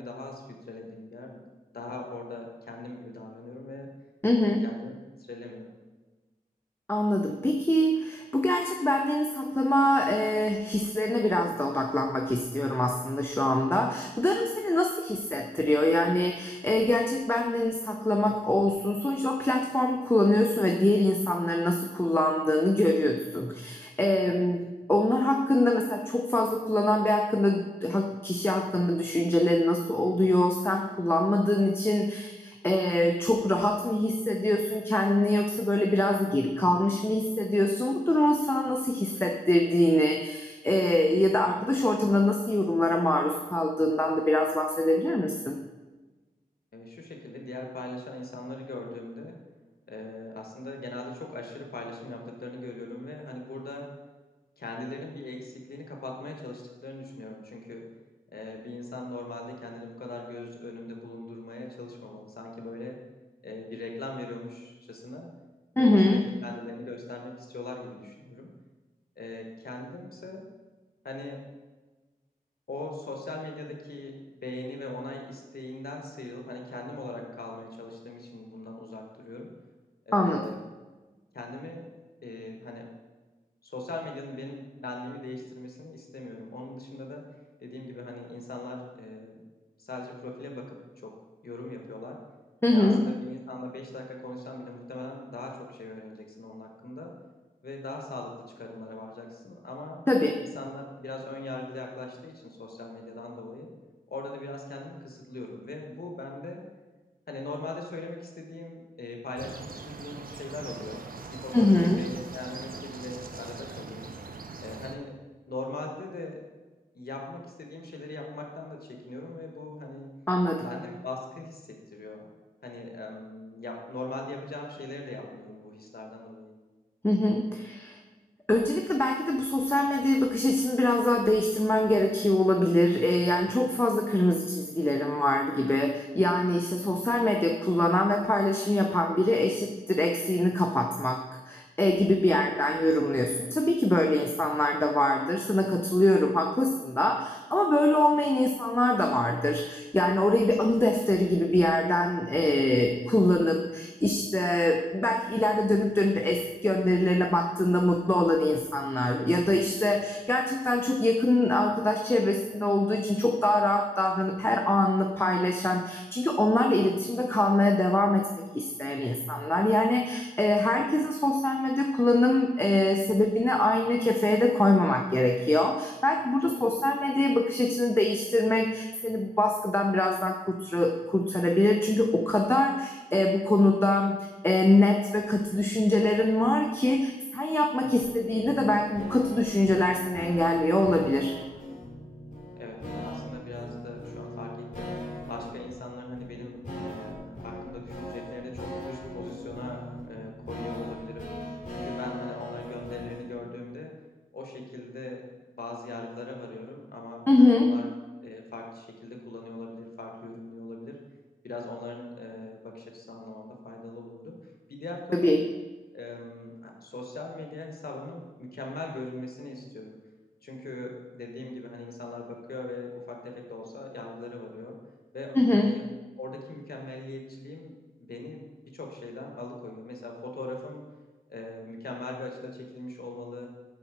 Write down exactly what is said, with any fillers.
Daha az filtrelediğim bir yer. Daha orada kendim gibi davranıyorum ve Hı hı. kendimi filtrelemiyorum. Anladım. Peki, bu gerçek benliğini saklama, eee, hislerine biraz da odaklanmak istiyorum aslında şu anda. Bu durum seni nasıl hissettiriyor? Yani, eee, gerçek benliğini saklamak olsun, sonuçta o platformu kullanıyorsun ve diğer insanların nasıl kullandığını görüyorsun. Emm, onlar hakkında mesela çok fazla kullanan biri hakkında hak kişi hakkında düşüncelerin nasıl oluyor? Sen kullanmadığın için, eee, çok rahat mı hissediyorsun kendini yoksa böyle biraz geri kalmış mı hissediyorsun? Bu durumun sana nasıl hissettirdiğini, eee, ya da arkadaş ortamında nasıl yorumlara maruz kaldığından da biraz bahsedebilir misin? Eee, şu şekilde, diğer paylaşan insanları gördüğümde, eee, aslında genelde çok aşırı paylaşım yaptıklarını görüyorum ve, hani, burada kendilerinin bir eksikliğini kapatmaya çalıştıklarını düşünüyorum. Çünkü, eee, bir insan normalde kendini bu kadar göz önünde bulundurmaya çalışmamalı. Sanki, böyle, eee, bir reklam veriyormuşçasına, Hı eee, hı. sürekli kendilerini göstermek istiyorlar gibi düşünüyorum. Eee, kendimse, hani o sosyal medyadaki beğeni ve onay isteğinden sıyrılıp, hani, kendim olarak kalmaya çalıştığım için bundan uzak duruyorum. Eee, Anladım. kendimi, eee, hani, sosyal medyanın benim benliğimi değiştirmesini istemiyorum. Onun dışında da dediğim gibi, hani, insanlar, eee, sadece profile bakıp çok yorum yapıyorlar. Hı Eee, hı. aslında bir insanla beş dakika konuşsan bile muhtemelen daha çok şey öğreneceksin onun hakkında ve daha sağlıklı çıkarımlara varacaksın ama Tabii. insanlar biraz ön yargılı yaklaştığı için sosyal medyadan dolayı orada da biraz kendimi kısıtlıyorum ve bu bende, hani, normalde söylemek istediğim, eee, paylaşmak istediğim şeyler oluyor. Bir Hı fotoğrafın hı. beğeni gelmesi bile arada kalıyor. Eee, hani, normalde de yapmak istediğim şeyleri yapmaktan da çekiniyorum ve bu, hani, Anladım. bende bir baskı hissettiriyor. Hani, emm, yap normalde yapacağım şeyleri de yapmıyorum bu hislerden dolayı. Hı hı. Öncelikle belki de bu sosyal medyaya bakış açını biraz daha değiştirmen gerekiyor olabilir. Eee, yani çok fazla kırmızı çizgilerin var gibi. Yani, işte, sosyal medya kullanan ve paylaşım yapan biri eşittir eksiğini kapatmak, eee, gibi bir yerden yorumluyorsun. Tabii ki böyle insanlar da vardır. Sana katılıyorum, haklısın da ama böyle olmayan insanlar da vardır. Yani orayı bir anı defteri gibi bir yerden, eee, kullanıp, işte, belki ileride dönüp dönüp eski gönderilerine baktığında mutlu olan insanlar ya da, işte, gerçekten çok yakın arkadaş çevresinde olduğu için çok daha rahat davranıp her anını paylaşan, çünkü onlarla iletişimde kalmaya devam etmek isteyen insanlar. Yani, eee, herkesin sosyal medya kullanım, eee, sebebini aynı kefeye de koymamak gerekiyor. Belki burada sosyal medyaya bakış açını değiştirmek seni bu baskıdan biraz daha kurtara kurtarabilir. Çünkü o kadar, eee, bu konuda, eee, net ve katı düşüncelerin var ki sen yapmak istediğinde de belki bu katı düşünceler seni engelliyor olabilir. Evet, aslında biraz da şu an fark ettim. Başka insanların, hani, benim, eee, hakkımda düşüncelerini de çok üst pozisyona, eee, koyuyor olabilirim. Çünkü ben, hani, onların gönderilerini gördüğümde o şekilde bazı yargılara varıyorum ama, Hı hani, hı. onlar, eee, farklı şekilde kullanıyor olabilir, farklı yorumluyor olabilir. Biraz onların, eee, bakış açısını anlamamda faydalı olurdu. Bir diğer konu, Tabii. Emm, a sosyal medya hesabımın mükemmel görünmesini istiyorum. Çünkü dediğim gibi, hani, insanlar bakıyor ve ufak tefek de olsa yargılara varıyor ve, Hı hı. hani, oradaki mükemmeliyetçiliğim beni birçok şeyden alıkoyuyor. Mesela fotoğrafım, eee, mükemmel bir açıda çekilmiş olmalı.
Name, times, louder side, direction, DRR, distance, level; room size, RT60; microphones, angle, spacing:
voice 1, 0.0-1.4 1.7-3.9 4.4-4.9 5.2-5.7 13.8-13.9 24.2-24.4 41.4-41.6 46.7-49.3 49.9-53.9 54.6-57.9 58.3-63.0 63.4-65.3 65.8-68.5 69.2-70.4 71.0-71.4 72.7-79.5 80.1-80.5 81.3-81.9 82.2-82.9 83.6-87.2 87.6-89.4 89.8-90.8 91.0-91.1 91.4-92.2 92.7-97.1 97.6-100.0 100.5-103.7 104.1-106.6 107.3-111.0 111.3-114.1 114.6-115.1 115.5-116.4 116.9-120.1 120.6-122.3 122.6-126.5 136.8-137.0 142.3-142.5 148.1-148.2 150.7-150.8 159.9-160.1 166.8-166.9 170.8-170.9 176.4-176.8 187.8-188.0 192.6-194.9 195.3-201.3 201.7-203.9 204.3-205.2 205.5-207.9 208.2-211.0 211.4-215.3 215.9-219.9 220.4-224.7 225.1-225.8 226.2-227.7 228.0-228.4 228.7-230.8 231.3-233.5, left 2 dB, 85° left, 1 dB, 1.0 m, -40 dB
voice 2, 4.2-4.6 6.9-24.6 24.9-45.6 65.8-66.3 80.1-80.4 92.6-93.1 100.1-100.4 111.5-112.0 120.3-120.7 127.0-128.0 128.5-141.2 141.4-191.3 207.3-207.8 215.1-215.4 225.3-225.9, left 1 dB, 15° left, 2 dB, 0.6 m, -24 dB
sound 1, 109.4-114.9, right 4 dB, 65° right, 0.6 m, -42 dB
sound 2, 188.0-203.3, left 1 dB, 55° left, 2.5 m, -40 dB
8.0 x 4.1 x 5.9 m, 1.2 s
wide cardioid pair, 65°, 16 cm